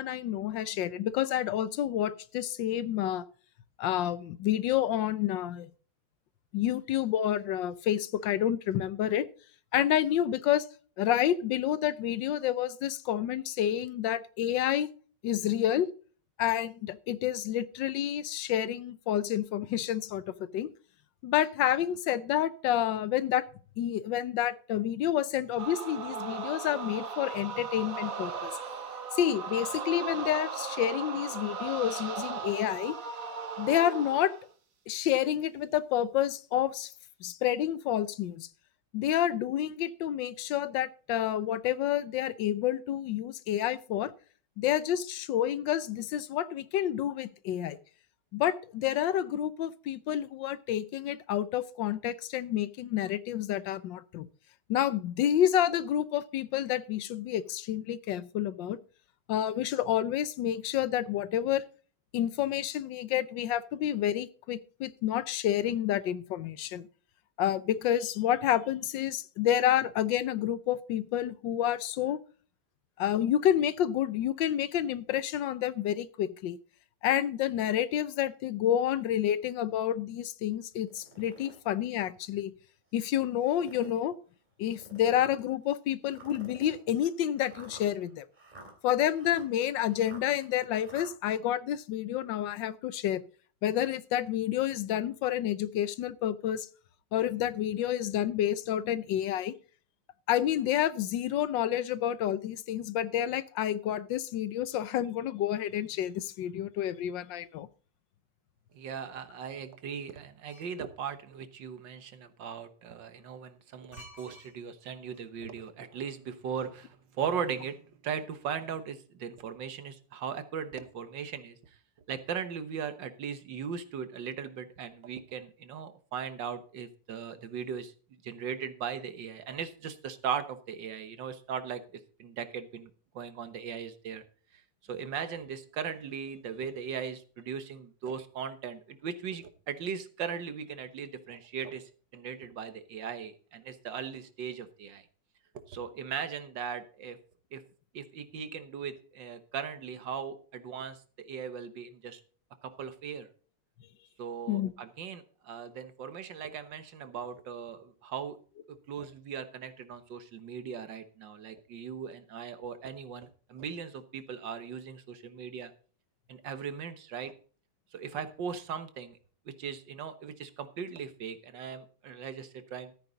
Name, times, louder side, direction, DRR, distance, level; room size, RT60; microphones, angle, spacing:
voice 1, 0.0-3.2 3.8-5.7 6.5-9.3 9.7-10.7 11.0-14.9 15.2-15.9 16.4-20.7 21.2-23.4 23.8-28.5 29.1-33.0 33.6-34.3 34.9-36.9 37.2-38.5 38.9-44.1 44.6-47.8 48.3-54.3 54.7-58.8 59.3-61.6 62.1-66.9 67.4-72.2 73.0-76.6 77.0-82.5 82.9-84.2 84.6-88.3 88.8-93.2 93.6-96.7 97.1-99.6 100.3-107.7 154.5-154.7, left 11 dB, 85° left, 16 dB, 1.5 m, -29 dB
sound 1, 25.6-34.5, right 6 dB, 50° right, 1.6 m, -37 dB
sound 2, 80.9-81.6 82.2-82.3 83.3-84.0 84.7-85.5 86.1-91.1, right 2 dB, 25° right, 3.3 m, -51 dB
voice 2, 108.7-121.8 122.1-127.9 128.2-134.2 134.5-134.6 134.9-145.1 145.7-147.2 147.5-147.6 147.9-152.2 152.6-153.3 154.2-158.4 158.7-165.7 166.3-167.3 167.9-169.2 169.5-172.9, right 7 dB, 80° right, 10 dB, 1.9 m, -38 dB
sound 3, 110.5-110.8 113.9-114.9 115.1-115.2, left 1 dB, 65° left, 6.9 m, -51 dB
13.5 x 9.4 x 4.0 m, 0.40 s
omnidirectional pair, 2.0 m